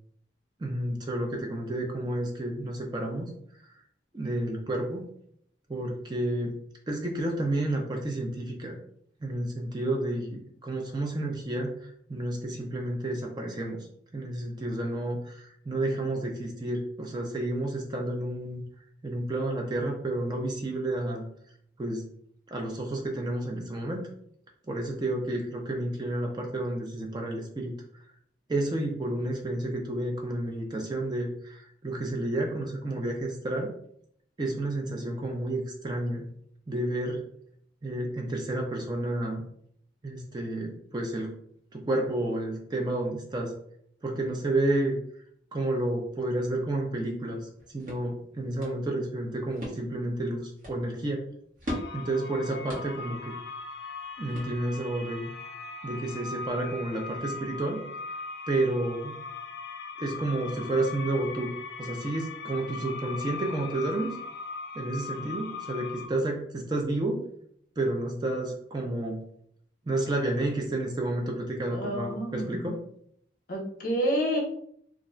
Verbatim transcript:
Mm, sobre lo que te comenté de cómo es que nos separamos del cuerpo, porque es que creo también en la parte científica, en el sentido de como somos energía, no es que simplemente desaparecemos en ese sentido, o sea, no, no dejamos de existir, o sea, seguimos estando en un, en un plano de la Tierra, pero no visible a, pues, a los ojos que tenemos en este momento. Por eso te digo que creo que me inclino a la parte donde se separa el espíritu. Eso y por una experiencia que tuve como en meditación de lo que se le llega a conocer como viaje astral, es una sensación como muy extraña de ver eh, en tercera persona, este, pues el, tu cuerpo o el tema donde estás, porque no se ve como lo podrías ver como en películas, sino en ese momento lo experimenté como simplemente luz o energía. Entonces por esa parte como que me inclino a eso de, de que se separa como la parte espiritual, pero es como si fueras un nuevo tú. O sea, sigues como tu subconsciente cuando te duermes, en ese sentido. O sea, de que estás, ac- estás vivo, pero no estás como, no es la Vianey que esté en este momento platicando conmigo. ¿Me Oh, explico? okey.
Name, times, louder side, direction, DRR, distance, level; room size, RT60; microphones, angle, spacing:
voice 1, 0.6-3.3 4.1-5.0 5.7-6.6 6.9-8.8 9.2-13.8 14.1-18.6 19.0-21.3 21.8-22.0 22.5-24.0 24.7-27.7 28.5-33.7 34.4-36.2 36.7-37.2 37.8-39.4 40.0-41.3 41.7-43.5 44.0-45.0 45.5-51.3 51.9-53.3 54.2-55.3 55.8-57.8 58.5-59.1 60.0-61.5 61.8-64.1 64.7-67.2 67.8-69.2 69.9-72.8, right 1 dB, 25° right, 2 dB, 0.4 m, -30 dB
sound 1, 47.3-55.0, equal, 50° right, 1.0 m, -43 dB
sound 2, 51.7-66.1, left 4 dB, 65° left, 0.3 m, -39 dB
voice 2, 71.7-72.7 73.5-74.4, equal, 50° left, 0 dB, 0.7 m, -29 dB
2.3 x 2.1 x 3.6 m, 0.66 s
head